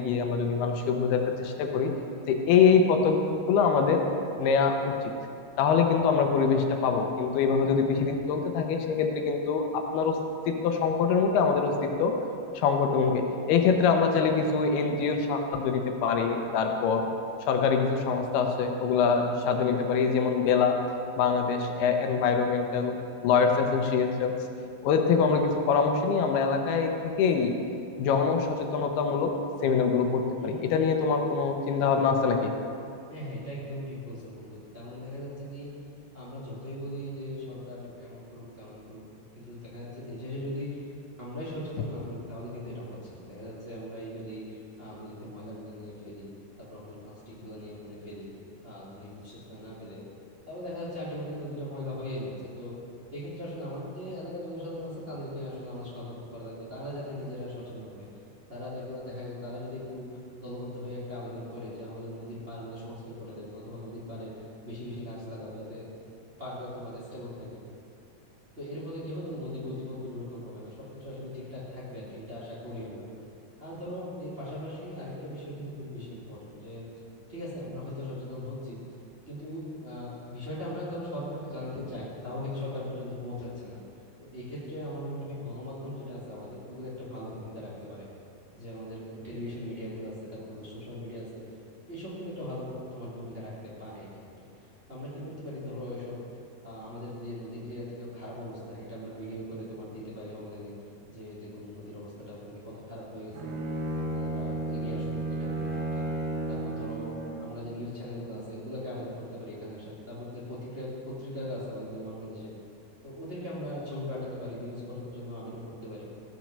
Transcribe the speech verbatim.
গিয়ে আমরা যদি মানুষকে বোঝাতে চেষ্টা করি যে এই এই পদক্ষেপগুলো আমাদের নেওয়া উচিত, তাহলে কিন্তু আমরা পরিবেশটা পাবো। কিন্তু এইভাবে যদি বেশি দিন চলতে থাকে সেক্ষেত্রে কিন্তু আপনার অস্তিত্ব সংকটের মুখে, আমাদের অস্তিত্ব সংকটের মুখে। এই ক্ষেত্রে আমরা চাইলে কিছু এনজিওর সাহায্য নিতে পারি, তারপর সরকারি কিছু সংস্থা আছে ওগুলার সাহায্য নিতে পারি, যেমন বেলা, বাংলাদেশ এনভায়রনমেন্টাল লয়ার্স অ্যাসোসিয়েশন, ওদের থেকে আমরা কিছু পরামর্শ নিয়ে আমরা এলাকায় থেকেই জনসচেতনতামূলক সেমিনারগুলো করতে পারি। এটা নিয়ে তোমার কোনো চিন্তা ভাবনা আছে নাকি? হ্যাঁ, এটা একদম ঠিক বলছো বন্ধু। তেমন দেখা যাচ্ছে কি আমরা যতই বলি যে সরকার এমন করুক তেমন করুক, কিন্তু দেখা যাচ্ছে নিজেরাই যদি আমরাই সচেতন না হই তাহলে কিন্তু এটা হচ্ছে না। দেখা যাচ্ছে আমরাই যদি আহ, নদীতে ময়লাগুলো নিয়ে ফেলি, তারপর আমরা প্লাস্টিক গুলো নিয়ে ওখানে ফেলি, আহ, ধুয়ে পরিষ্কার না করে, তাহলে দেখা যাচ্ছে আলটিমেটলি নদীটা ময়লা হয়ে যাচ্ছে। তো এক্ষেত্রে আসলে আমাদের যে এলাকার জনসাধারণ আছে তাদেরকে আসলে আমাদের সতর্ক করা লাগবে, তারা যাতে নিজেরা সচেতন হয়। তারা যেগুলো দেখা গেছে তারা যদি একটু দলবদ্ধভাবে একটা আবেদন করে যে আমাদের নদীর পাড়গুলো সংস্কার করে দেবে, অথবা নদীর পাড়ে বেশি বেশি গাছ লাগাবে যাতে পাড়টা তোমার স্টেবল থাকে। তো এর ফলে কি হবে, নদীর গতিপথ পরিবর্তন হবে না, সবকিছু আসলে ঠিকঠাক থাকবে আর কি, এটা আশা করি আমরা। আর ধরো এর পাশাপাশি আরেকটা বিষয় কিন্তু খুব বেশি ইম্পর্টেন্ট যে ঠিক আছে আমরা হয়তো সচেতন হচ্ছি, কিন্তু আহ, বিষয়টা আমরা ধরো সব জানতে চাই, তাও কিন্তু সবার পর্যন্ত পৌঁছাচ্ছে না। তো এই ক্ষেত্রে আমার মনে হয় গণমাধ্যম যেটা আছে আমাদের, ওগুলো একটা ভালো ভূমিকা রাখতে পারে। যে আমাদের টেলিভিশন মিডিয়াগুলো আছে, তারপর সোশ্যাল মিডিয়া আছে, এইসব কিন্তু একটা ভালো তোমার ভূমিকা রাখতে পারে এক্ষেত্রে। তো আমরা কি করতে পারি, ধরো এসব আহ, আমাদের যে নদীর যে এত খারাপ অবস্থা এটা আমরা ভিডিও করে তোমার দিতে পারি আমাদের, যে দেখুন নদীর অবস্থাটা মানে কত খারাপ হয়ে গেছে, আপনারা এগিয়ে আসুন এটা করতে। তারপর ধরো আমরা যে নিউজ চ্যানেলগুলো আছে ওগুলোকে আবেদন করতে পারি এখানের সাথে, তারপর যে পত্রিকা পত্রিকারা আছে আমাদের বাংলাদেশে, তো ওদেরকে আমরা ইচ্ছা মতো আগাতে পারি, নিউজ করার জন্য আবেদন করতে পারি।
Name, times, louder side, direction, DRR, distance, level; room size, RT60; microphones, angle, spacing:
voice 1, 0.0-1.9 2.3-4.0 4.4-5.1 5.6-10.2 10.5-12.1 12.6-17.1 17.5-20.8 21.2-23.0 23.2-24.4 24.8-27.5 28.0-29.3 29.6-32.5, left 5 dB, 85° left, 4 dB, 2.8 m, -24 dB
voice 2, 30.4-31.2 33.1-35.7 36.1-39.0 39.3-40.9 41.2-46.3 46.6-48.3 48.6-50.0 50.4-52.7 53.1-58.1 58.5-60.1 60.4-64.3 64.6-65.8 66.4-67.6 68.6-73.1 73.6-76.8 77.3-78.8 79.3-83.8 84.3-88.0 88.6-91.6 91.9-94.1 94.4-94.5 94.9-96.2 96.6-100.7 101.1-103.5 104.0-106.1 106.5-112.5 113.0-116.1, left 1 dB, 20° right, -9 dB, 1.9 m, -39 dB
Bowed string instrument, 103.3-107.6, right 2 dB, 90° right, 3.5 m, -33 dB
15.0 x 6.3 x 6.6 m, 2.5 s
omnidirectional pair, 4.6 m